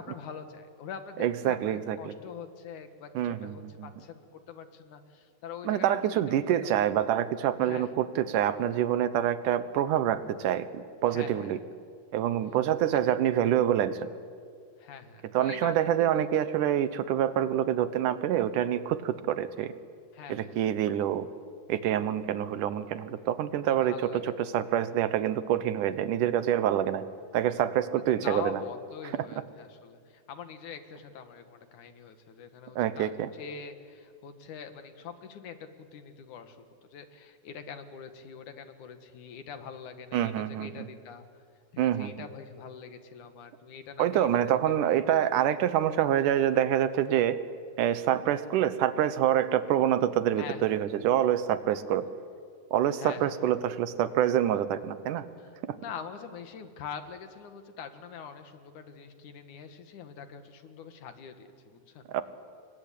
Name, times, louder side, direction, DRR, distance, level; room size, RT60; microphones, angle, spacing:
voice 1, 0.0-6.2 6.5-6.7 7.6-7.9 11.1-11.6 14.8-16.3 20.1-20.5 23.7-24.5 28.0-41.3 41.7-44.8 50.4-50.7 53.0-53.4 55.4-62.0, left 6 dB, 75° left, 8 dB, 3.1 m, -44 dB
voice 2, 1.2-2.0 3.2-3.9 5.7-11.6 12.1-14.1 15.3-19.7 20.3-21.3 21.7-27.0 27.3-28.6 32.8-33.3 40.1-40.9 41.8-42.1 44.0-47.4 47.8-52.1 52.7-55.2 62.1-62.2, right 11 dB, 85° right, 13 dB, 2.6 m, -26 dB
29.0 x 23.5 x 8.7 m, 2.2 s
omnidirectional pair, 3.5 m